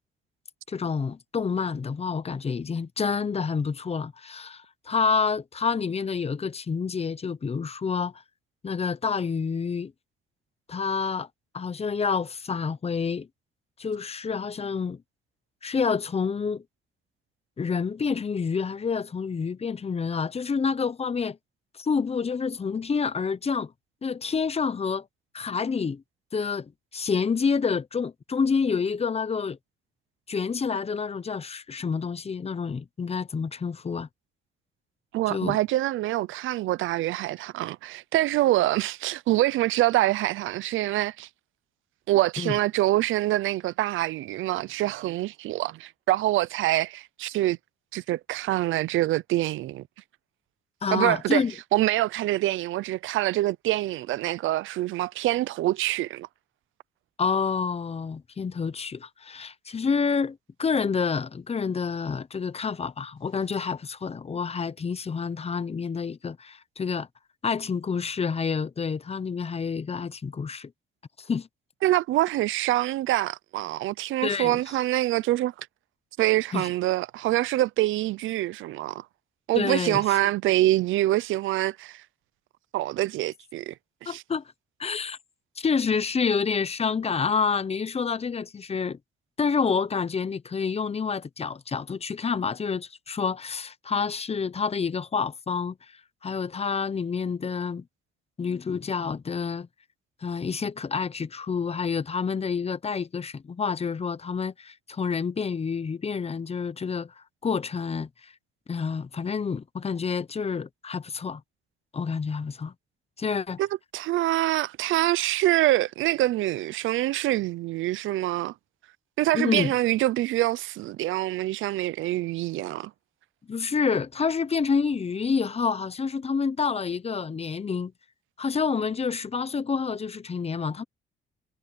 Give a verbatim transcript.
这种动漫的话，我感觉已经真的很不错了。它它里面的有一个情节，就比如说那个大鱼，它好像要返回，就是好像是要从人变成鱼，还是要从鱼变成人啊？就是那个画面，瀑布就是从天而降，那个天上和海里的衔接的中中间有一个那个卷起来的那种叫什什么东西，那种应该怎么称呼啊？我我还真的没有看过《大鱼海棠》，但是我我为什么知道《大鱼海棠》，是因为我听嗯了周深的那个《大鱼》嘛，是很火，然后我才去就是看了这个电影。啊，不是啊，不对，就是我没有看这个电影，我只是看了这个电影的那个属于什么片头曲嘛。哦，片头曲啊，其实个人的个人的这个看法吧，我感觉还不错的，我还挺喜欢它里面的一个这个爱情故事，还有对它里面还有一个爱情故事。但他不会很伤感吗？我听说对他那个就是非常的，好像是个悲剧，是吗？我不喜对，欢悲剧，我喜欢好的结局。确实是有点伤感啊！你一说到这个，其实，但是我感觉你可以用另外的角角度去看吧，就是说，它是它的一个画风，还有它里面的女主角的，嗯、一些可爱之处，还有他们的一个带一个神话，就是说他们从人变鱼，鱼变人，就是这个过程，嗯、反正我感觉就是还不错，我感觉还不错，就是。她她是那个女生是鱼是吗？那她是变嗯。成鱼就必须要死掉吗？就像美人鱼一样？不是，它是变成鱼以后，好像是他们到了一个年龄，好像我们就十八岁过后就是成年嘛，他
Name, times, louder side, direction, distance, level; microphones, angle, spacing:
voice 1, 0.7-8.2 8.6-9.9 10.7-11.3 11.5-13.3 13.8-15.0 15.6-16.6 17.6-21.4 21.8-23.7 24.0-25.0 25.3-26.0 26.3-29.6 30.3-34.1 35.3-35.6 42.4-42.6 50.8-51.5 57.2-67.1 67.4-70.7 71.2-71.5 74.2-74.6 76.5-76.7 79.6-80.2 84.1-84.4 84.8-85.2 85.6-89.0 89.4-95.8 96.2-97.8 98.4-99.7 100.2-107.1 107.4-108.3 108.7-111.4 111.9-112.7 113.2-113.6 119.3-119.7 123.5-127.9 128.4-130.8, left 5 dB, 30° left, 0.8 m, -28 dB
voice 2, 35.1-41.3 42.1-47.6 47.9-49.8 50.9-51.4 51.7-56.3 71.8-75.7 76.2-79.0 79.5-82.0 82.7-83.7 84.0-84.2 113.6-113.7 113.9-118.5 119.2-122.9, right 16 dB, 80° right, 0.6 m, -25 dB
cardioid pair, 90°, 20 cm